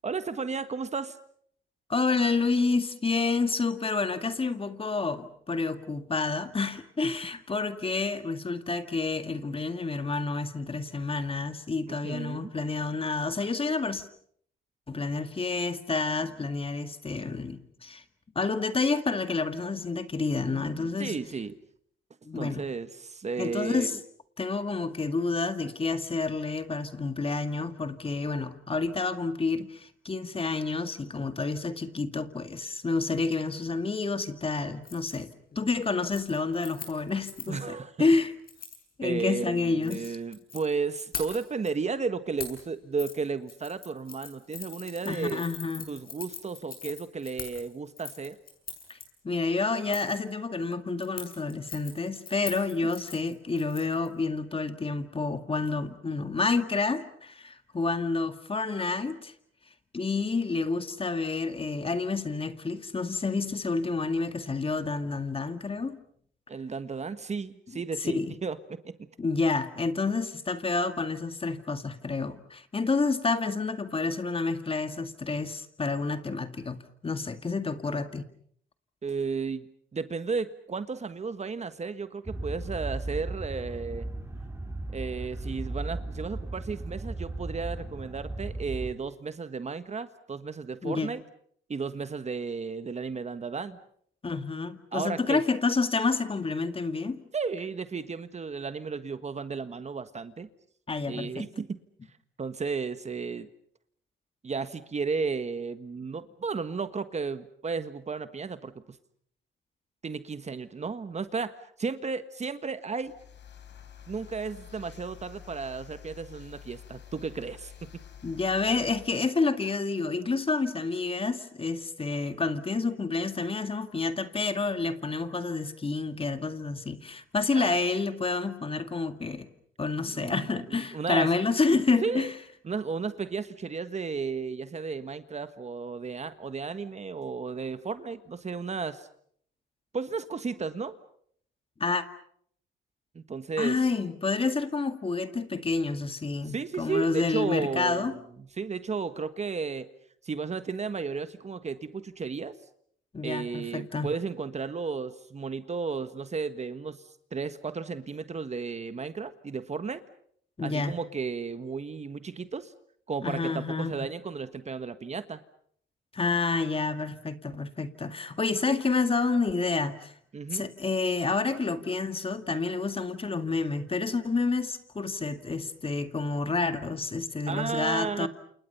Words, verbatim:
Hola Estefanía, ¿cómo estás? Hola Luis, bien, súper. Bueno, acá estoy un poco preocupada porque resulta que el cumpleaños de mi hermano es en tres semanas y todavía no hemos Ujú. planeado nada. O sea, yo soy una persona de planear fiestas, planear este, mm, algo, detalles para que la persona se sienta querida, ¿no? Sí, Entonces, sí. bueno, Entonces, eh, entonces tengo como que dudas de qué hacerle para su cumpleaños porque, bueno, ahorita va a cumplir quince años y como todavía está chiquito, pues me gustaría que vengan sus amigos y tal, no sé. Tú que conoces la onda de los jóvenes, no sé. ¿En qué están ellos? eh, pues todo dependería de lo que le guste, de lo que le gustara a tu hermano. ¿Tienes alguna idea Ajá, de ajá. sus gustos o qué es lo que le gusta hacer? Mira, yo ya hace tiempo que no me junto con los adolescentes, pero yo sé y lo veo viendo todo el tiempo jugando uno, Minecraft, jugando Fortnite y le gusta ver eh, animes en Netflix. No sé si has visto ese último anime que salió, Dan Dan Dan, creo. ¿El Dan Dan Dan? Sí, sí, Sí, definitivamente. ya. Entonces está pegado con esas tres cosas, creo. Entonces estaba pensando que podría ser una mezcla de esas tres para alguna temática. No sé, ¿qué se te ocurre a ti? Eh, depende de cuántos amigos vayan a hacer. Yo creo que puedes hacer. eh, Eh, si van a, si vas a ocupar seis mesas, yo podría recomendarte eh, dos mesas de Minecraft, dos mesas de Ya. Fortnite y dos mesas de, del anime Dan Dan Dan. Ajá. O sea, ¿tú Ahora que crees que todos esos temas se complementen bien? sí, definitivamente el anime y los videojuegos van de la mano bastante. Ah, ya, perfecto. Y entonces, eh, ya si quiere, no, bueno, no creo que vayas a ocupar una piñata porque pues tiene quince años. No, no, espera. Siempre, siempre hay, nunca es demasiado tarde para hacer piñatas en una fiesta. ¿Tú qué crees? Ya ves, es que eso es lo que yo digo. Incluso a mis amigas, este, cuando tienen sus cumpleaños también hacemos piñata, pero le ponemos cosas de skincare, cosas así. Fácil a él le podemos poner como que, o no sé, Unas, caramelos. sí, unas, o unas pequeñas chucherías de, ya sea de Minecraft o de, a- o de anime o de Fortnite, no sé, unas, pues unas cositas, ¿no? Ah, Entonces, ay, podría ser como juguetes pequeños, sí, así, sí, como sí, los de del hecho, mercado. sí, de hecho, creo que si vas a una tienda de mayoreo así como que tipo chucherías, Ya, eh, perfecto. puedes encontrar los monitos, no sé, de unos tres cuatro centímetros de Minecraft y de Fortnite, así como Ya. que muy, muy chiquitos, como para que Ajá, tampoco se ajá. dañen cuando le estén pegando la piñata. Ah, ya, perfecto, perfecto. Oye, ¿sabes qué me has dado una idea? Se- Ujú. eh, ahora que lo pienso, también le gustan mucho los memes, pero esos memes curset, este, como raros, este, de los gatos. Ah.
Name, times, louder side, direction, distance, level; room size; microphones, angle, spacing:
voice 1, 0.0-1.2 7.0-7.1 11.9-12.5 21.0-21.6 22.3-24.0 37.5-37.9 39.0-45.4 45.9-48.4 66.5-69.0 79.0-84.1 84.9-91.2 91.7-93.8 94.9-95.4 97.3-100.5 101.1-101.8 102.4-103.5 104.4-108.7 110.0-113.1 114.1-117.7 127.5-127.8 130.0-131.3 132.0-132.3 132.6-139.1 139.9-141.0 143.1-143.8 146.5-148.2 148.6-149.9 150.2-152.6 153.2-157.0 157.3-160.0 160.6-162.7 163.1-165.4 170.3-170.7 177.5-178.3, right 5 dB, 35° right, 1.5 m, -33 dB
voice 2, 1.9-14.1 14.9-18.0 18.4-21.2 22.2-22.7 23.4-24.0 24.4-35.3 35.6-38.3 39.0-40.2 45.0-45.9 48.9-49.0 49.2-59.3 59.9-66.0 67.7-68.3 69.2-76.8 77.0-78.3 90.8-91.1 94.2-97.2 100.9-101.5 118.2-129.5 129.8-132.3 141.8-142.0 143.6-148.2 153.1-154.1 160.6-161.0 163.2-164.0 166.1-170.1 170.5-178.3, left 4 dB, 30° left, 2.1 m, -29 dB
Keys jangling, 34.8-35.2 35.5-35.8 36.1-37.6 38.5-38.8 39.7-40.6 41.0-41.7 42.4-42.6 43.0-43.2 43.5-49.0 49.9-50.2 51.0-54.1 54.4-54.5, left 6 dB, 45° left, 7.6 m, -42 dB
sound 1, 82.3-88.9, right 2 dB, 15° right, 4.0 m, -36 dB
sound 2, 113.0-119.2, left 9 dB, 65° left, 4.6 m, -49 dB
29.0 x 28.0 x 5.6 m
cardioid pair, 90°, 20 cm